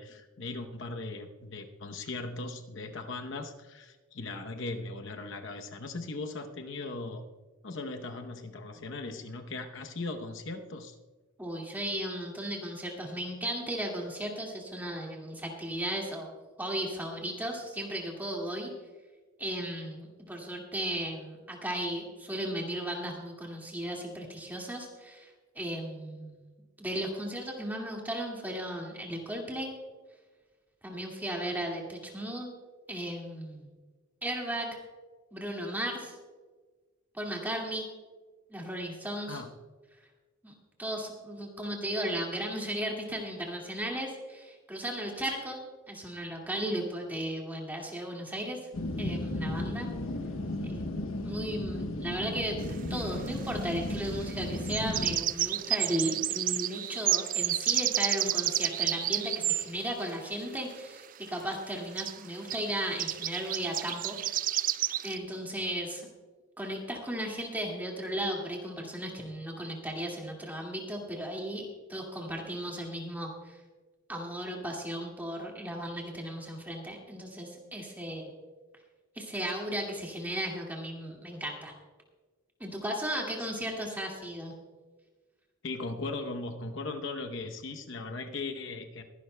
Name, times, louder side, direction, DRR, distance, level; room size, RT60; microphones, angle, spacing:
voice 1, 0.0-7.2 7.6-11.0 39.3-39.5 85.6-89.0, left 3 dB, 65° left, 5 dB, 0.8 m, -38 dB
voice 2, 11.4-18.7 19.4-26.4 26.8-29.7 30.8-32.5 32.9-33.7 34.2-34.8 35.3-36.2 37.1-37.9 38.5-39.4 40.4-40.5 40.8-48.6 49.0-49.9 50.6-64.2 65.0-66.1 66.6-73.6 74.1-78.3 79.2-81.7 82.6-84.5, right 1 dB, 10° right, -1 dB, 2.0 m, -35 dB
sound 1, 48.7-55.2, left 1 dB, 85° left, 1.2 m, -35 dB
sound 2, 52.6-52.7 54.5-59.7 61.4-61.5 61.7-61.8 62.0-62.2 62.5-62.7 63.0-65.2, right 13 dB, 40° right, 0.3 m, -30 dB
22.0 x 11.5 x 2.2 m, 1.3 s
head